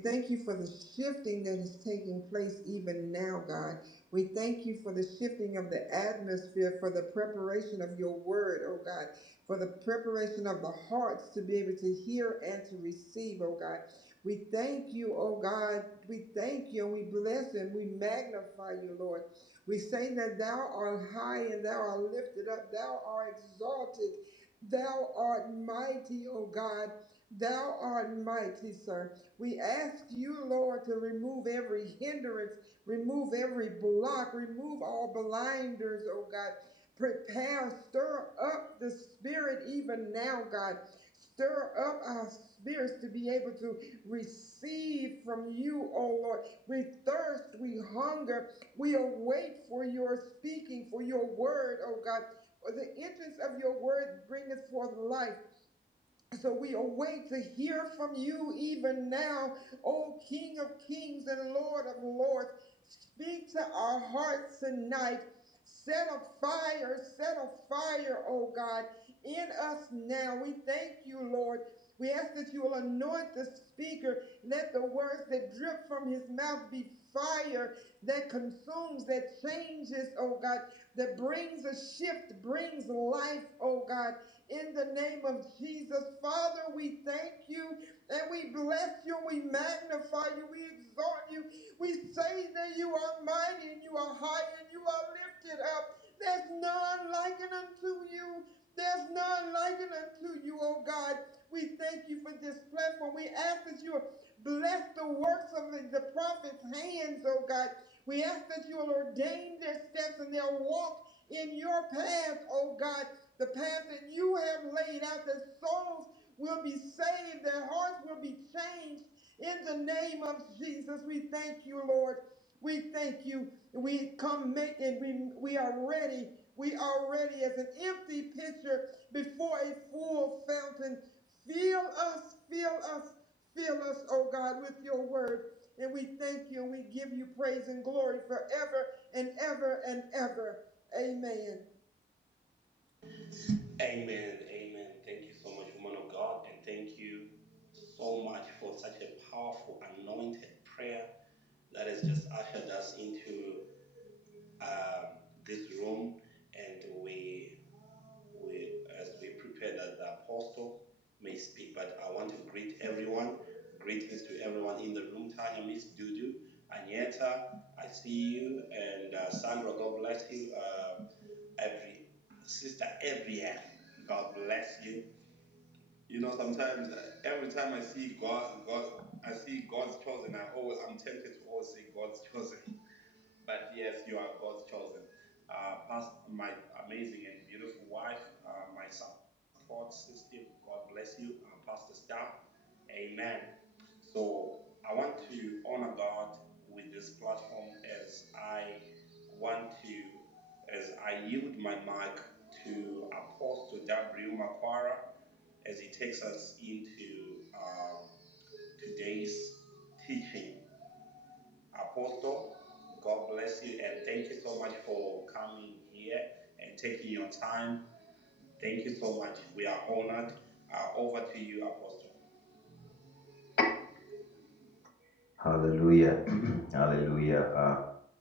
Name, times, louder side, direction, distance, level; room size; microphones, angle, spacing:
voice 1, 0.0-26.9 27.3-29.1 29.4-32.5 32.9-36.5 37.0-41.1 41.4-48.5 48.7-52.2 52.6-55.4 56.3-62.5 63.2-65.2 65.7-68.9 69.2-71.6 72.0-73.5 73.8-76.9 77.1-84.2 84.5-95.9 96.2-98.4 98.8-101.3 101.5-104.1 104.4-107.7 108.1-110.9 111.3-113.1 113.4-116.1 116.4-119.0 119.4-122.2 122.6-123.5 123.7-126.3 126.6-131.0 131.5-133.1 133.6-135.5 135.8-140.5 140.9-141.6, right 1 dB, 20° right, 0.7 m, -37 dB
voice 2, 143.0-147.5 147.7-151.1 151.7-156.1 156.5-157.5 157.8-160.8 161.2-166.4 166.7-172.0 172.4-175.0 176.1-183.0 183.5-189.1 189.7-192.4 192.9-205.1 205.6-218.1 218.5-223.6 224.1-224.7, right 3 dB, 65° right, 1.2 m, -41 dB
voice 3, 225.4-227.7, left 1 dB, 65° left, 1.8 m, -27 dB
9.7 x 3.4 x 4.4 m
wide cardioid pair, 170°, 19 cm